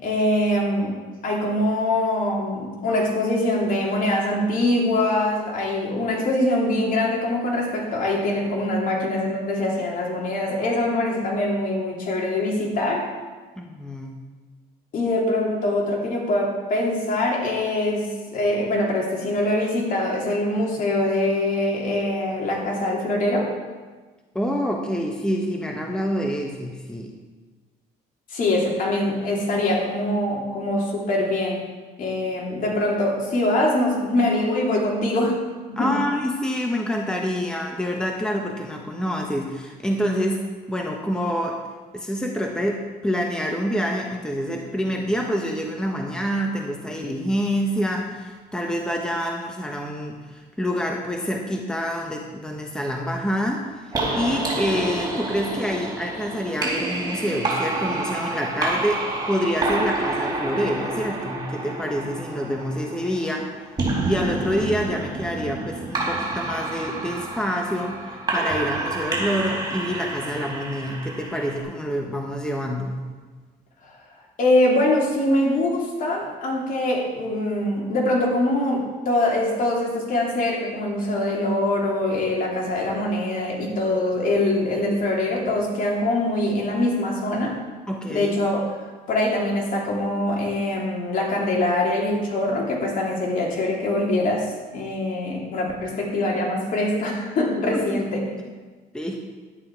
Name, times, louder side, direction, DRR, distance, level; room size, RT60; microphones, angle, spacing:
voice 1, 0.0-13.1 14.9-23.5 28.3-31.6 32.0-35.4 35.7-35.9 74.4-87.6 88.1-88.6 89.1-98.2, left 1 dB, 55° left, -2 dB, 3.0 m, -23 dB
voice 2, 13.6-14.1 24.3-27.1 35.8-41.6 41.9-63.5 64.0-73.0 87.9-88.3 97.7-98.1 98.9-99.2, equal, 5° left, 1 dB, 1.2 m, -27 dB
sound 1, 53.9-71.6, right 2 dB, 25° right, 4.1 m, -28 dB
11.5 x 9.6 x 4.7 m, 1.4 s
cardioid pair, 110°, 17 cm